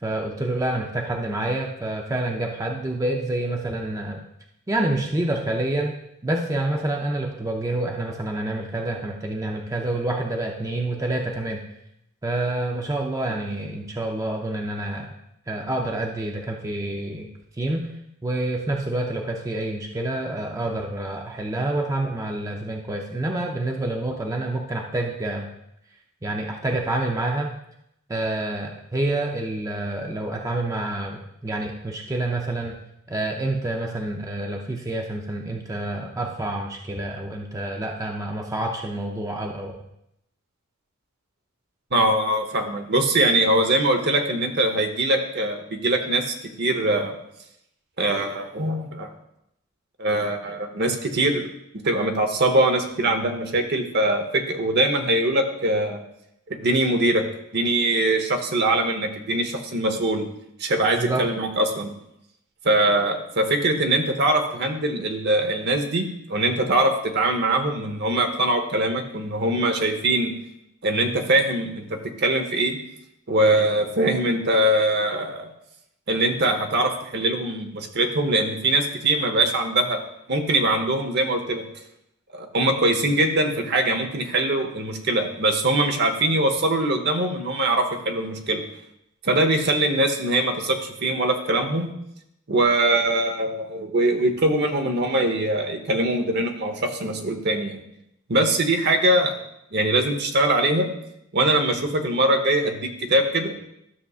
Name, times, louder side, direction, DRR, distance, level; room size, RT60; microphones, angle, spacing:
voice 1, 0.0-4.2 4.7-6.0 6.2-11.6 12.2-15.1 15.5-17.3 17.6-25.5 26.2-27.5 28.1-32.8 33.1-39.8 61.0-61.3, right 2 dB, 15° right, 1 dB, 0.5 m, -27 dB
voice 2, 41.9-47.1 48.0-49.1 50.0-51.5 51.8-56.0 56.5-57.2 57.5-60.2 60.6-61.9 62.6-70.3 70.8-71.8 72.2-72.8 73.3-75.5 76.1-80.0 80.3-81.6 82.3-88.6 89.2-91.9 92.5-97.8 98.3-99.3 99.7-100.9 101.3-103.5, right 1 dB, 50° right, 5 dB, 0.9 m, -22 dB
12.5 x 6.7 x 2.4 m, 0.80 s
head